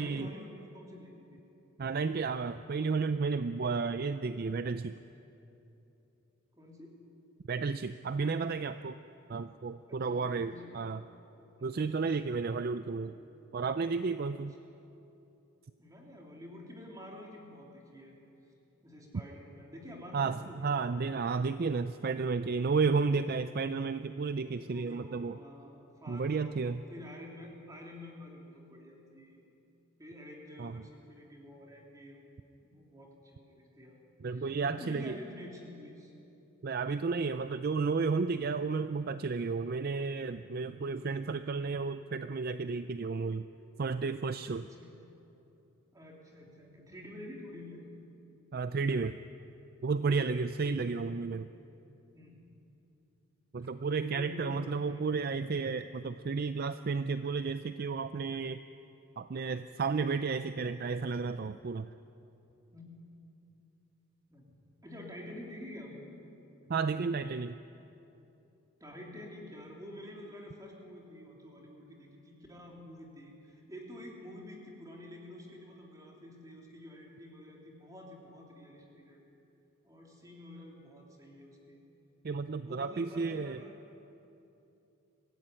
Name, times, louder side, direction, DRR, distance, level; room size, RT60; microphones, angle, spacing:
voice 1, 0.0-1.4 6.5-7.0 9.9-10.8 11.6-12.2 14.2-14.4 15.8-18.1 18.8-20.7 24.4-29.4 30.0-32.2 32.6-34.0 34.3-36.1 40.6-40.9 44.4-45.0 45.9-47.8 50.6-51.0 52.1-52.6 54.1-55.3 58.3-58.4 62.7-63.1 64.3-66.1 66.6-66.7 68.8-79.2 79.8-81.8 82.6-83.8, left 1 dB, 15° right, -1 dB, 3.3 m, -49 dB
voice 2, 1.8-5.0 7.5-9.0 9.3-11.0 11.6-13.2 13.5-14.5 20.1-25.4 26.1-26.8 30.6-30.8 34.2-35.2 36.6-43.5 43.8-44.7 48.5-49.2 49.8-51.5 53.5-58.6 59.2-61.9 66.7-67.6 82.2-83.6, right 4 dB, 45° right, 11 dB, 0.4 m, -32 dB
24.0 x 15.5 x 9.8 m, 2.9 s
head